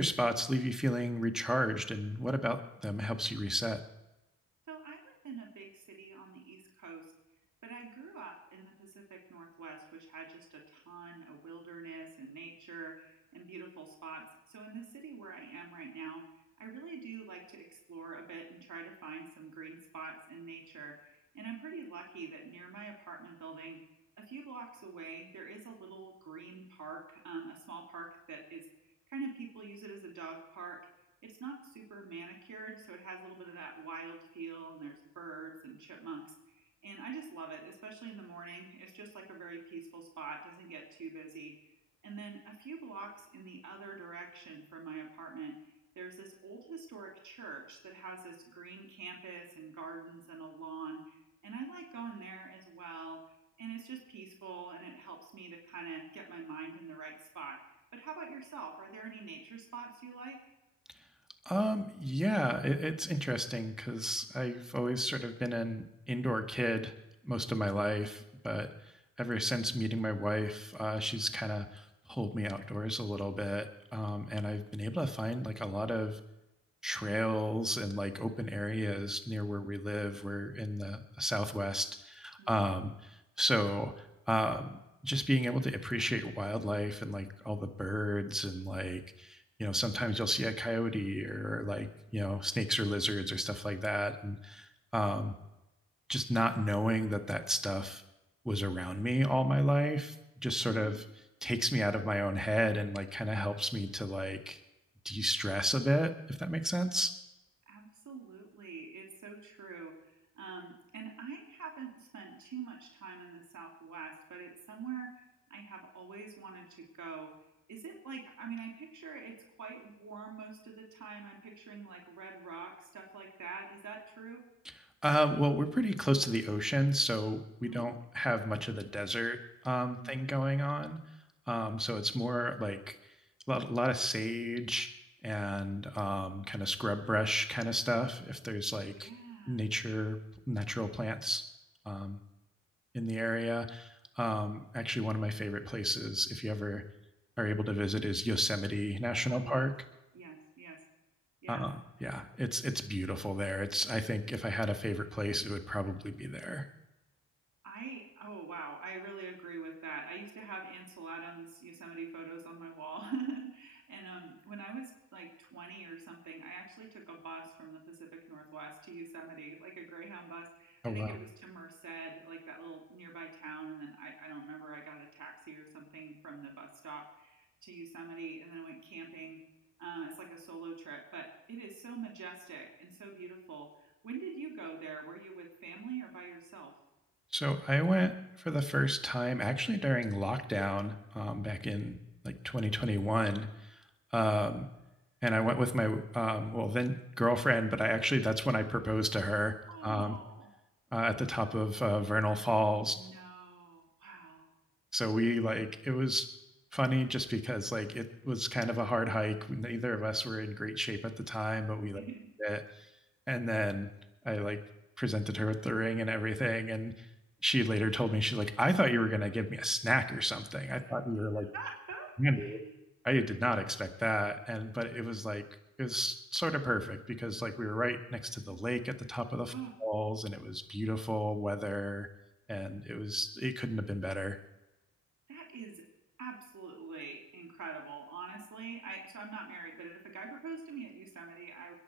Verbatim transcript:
spots leave you feeling recharged, and what about them helps you reset? So I lived in a big city on the East Coast, but I grew up in the Pacific Northwest, which had just a ton of wilderness and nature and beautiful spots. So in the city where I am right now, I really do like to explore a bit and try to find some green spots and nature. And I'm pretty lucky that near my apartment building, a few blocks away, there is a little green park, um, a small park that is kind of people use it as a dog park. It's not super manicured, so it has a little bit of that wild feel, and there's birds and chipmunks. And I just love it, especially in the morning. It's just like a very peaceful spot, doesn't get too busy. And then a few blocks in the other direction from my apartment, there's this old historic church that has this green campus and gardens and a lawn. And I like going there as well. And it's just peaceful and it helps me to kind of get my mind in the right spot. But how about yourself? Are there any nature spots you like? Um, yeah, it, it's interesting because I've always sort of been an indoor kid most of my life, but ever since meeting my wife, uh, she's kind of pulled me outdoors a little bit, um, and I've been able to find like a lot of trails and like open areas near where we live. We're in the Southwest, um, so um, just being able to appreciate wildlife and like all the birds and like you know sometimes you'll see a coyote or like you know snakes or lizards or stuff like that, and um, just not knowing that that stuff was around me all my life just sort of takes me out of my own head and like kind of helps me to like de-stress a bit, if that makes sense. Absolutely. It's so true. Um, and I haven't spent too much time in the Southwest, but it's somewhere I have always wanted to go. Is it like, I mean, I picture it's quite warm most of the time. I'm picturing like red rocks, stuff like that. Is that true? Uh, well, we're pretty close to the ocean, so we don't have much of the desert um, thing going on. Um, so it's more like a lot, a lot of sage and um, kind of scrub brush kind of stuff. If there's like Yeah. nature, natural plants um, in the area. Um, actually, one of my favorite places, if you ever are able to visit, is Yosemite National Park. Yes, yes, yes. Uh, yeah, it's it's beautiful there. It's I think if I had a favorite place, it would probably be there. I oh wow, I really agree with that. I used to have Ansel Adams Yosemite photos on my wall. And um, when I was like twenty or something, I actually took a bus from the Pacific Northwest to Yosemite, like a Greyhound bus. Oh I think it wow. was to Merced, like that little nearby town. And then I, I don't remember, I got a taxi or something from the bus stop to Yosemite and then I went camping. Uh, it's like a solo trip, but it is so majestic and so beautiful. When did you go there? Were you with family or by yourself? So I went for the first time actually during lockdown um, back in like twenty twenty-one. Um, and I went with my um, well then girlfriend, but I actually that's when I proposed to her um, Oh, uh, at the top of uh, Vernal Falls. no. Wow. So we like it was funny just because like it was kind of a hard hike. Neither of us were in great shape at the time, but we like did it. And then I like presented her with the ring and everything, and she later told me she's like, "I thought you were gonna give me a snack or something. I thought you were like candy. I did not expect that." And but it was like it was sort of perfect because like we were right next to the lake at the top of the Oh, falls, and it was beautiful weather, and it was it couldn't have been better. that is absolutely incredible. Honestly, I so I'm not married, but if a guy proposed to me at Yosemite, I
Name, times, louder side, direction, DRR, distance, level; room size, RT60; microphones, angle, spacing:
voice 1, 0.0-3.8 61.5-66.9 67.2-68.7 69.2-76.2 76.8-91.9 92.1-95.4 96.1-98.0 98.5-100.2 100.4-101.1 101.4-104.6 105.0-107.1 125.0-129.4 129.6-131.0 131.5-133.0 133.5-134.9 135.2-139.1 139.5-140.2 140.5-141.4 141.9-142.2 142.9-146.8 147.4-149.7 151.5-156.7 170.8-171.1 187.3-192.0 192.2-193.8 194.1-194.7 195.2-199.5 199.8-200.2 200.9-203.0 204.9-206.3 206.7-212.0 212.4-212.9 213.3-213.9 214.2-214.6 215.0-217.1 217.4-221.5 222.2-222.6 223.0-225.4 225.8-229.5 229.8-232.1 232.5-234.4, equal, ahead, 5 dB, 1.9 m, -32 dB
voice 2, 4.7-7.1 7.6-16.2 16.6-23.8 24.2-28.6 29.1-30.8 31.2-41.7 42.0-53.2 53.6-60.5 82.4-82.7 100.5-101.0 107.7-115.1 115.5-117.3 117.7-124.4 127.7-128.0 129.9-130.1 138.9-139.7 149.3-149.7 150.1-150.8 151.4-151.6 157.6-179.4 179.8-186.7 199.7-200.5 202.9-204.5 211.9-212.3 220.8-220.9 221.3-222.7 229.5-229.7 235.3-235.8 236.2-241.7, right 5 dB, 60° right, 1 dB, 2.9 m, -46 dB
22.0 x 10.5 x 4.6 m, 0.93 s
supercardioid pair, 50°, 34 cm